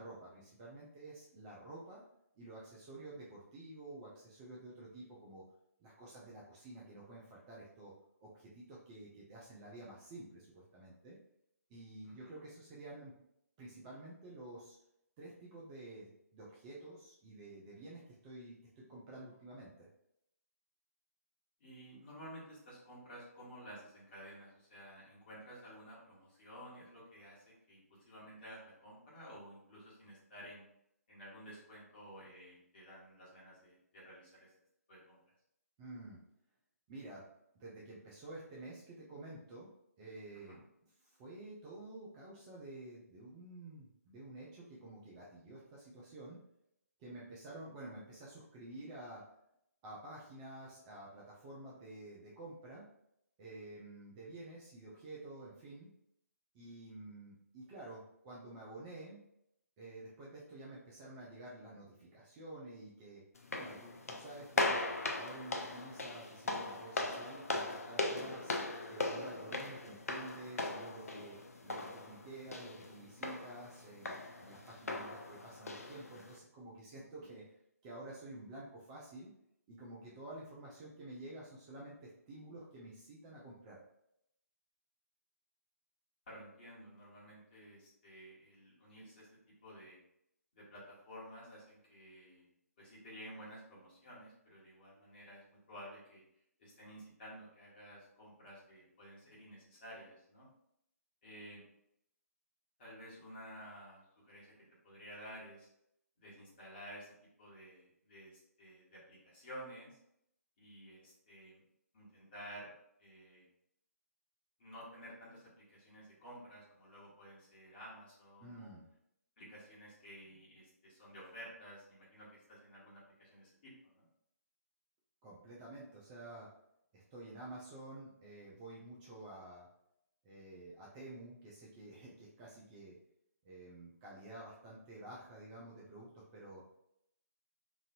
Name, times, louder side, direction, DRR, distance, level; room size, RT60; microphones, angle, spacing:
voice 1, 0.0-2.0 2.4-5.4 5.8-7.9 8.2-11.2 11.7-13.1 13.6-14.8 15.2-19.9 35.8-36.2 36.9-37.3 37.6-39.7 40.0-40.6 41.0-46.4 47.0-49.2 49.8-52.9 53.4-55.9 56.5-59.2 59.8-63.2 63.5-64.9 65.1-68.6 68.9-71.4 71.6-77.4 77.8-79.3 79.7-83.8 118.4-118.9 125.2-126.5 126.9-129.7 130.2-133.0 133.4-136.6, right 2 dB, 20° right, -5 dB, 0.5 m, -50 dB
voice 2, 21.6-30.7 31.1-34.5 34.9-35.2 40.3-40.6 86.3-89.3 89.6-90.0 90.5-92.5 92.8-96.2 96.6-100.5 101.2-101.6 102.8-105.7 106.2-110.0 110.6-111.6 111.9-112.7 113.0-113.4 114.6-118.7 119.4-124.0, equal, 40° left, -6 dB, 1.4 m, -53 dB
sound 1, 63.4-76.4, left 2 dB, 65° left, 0.5 m, -39 dB
3.0 x 2.6 x 2.5 m, 0.77 s
figure-of-eight pair, 135°, 9 cm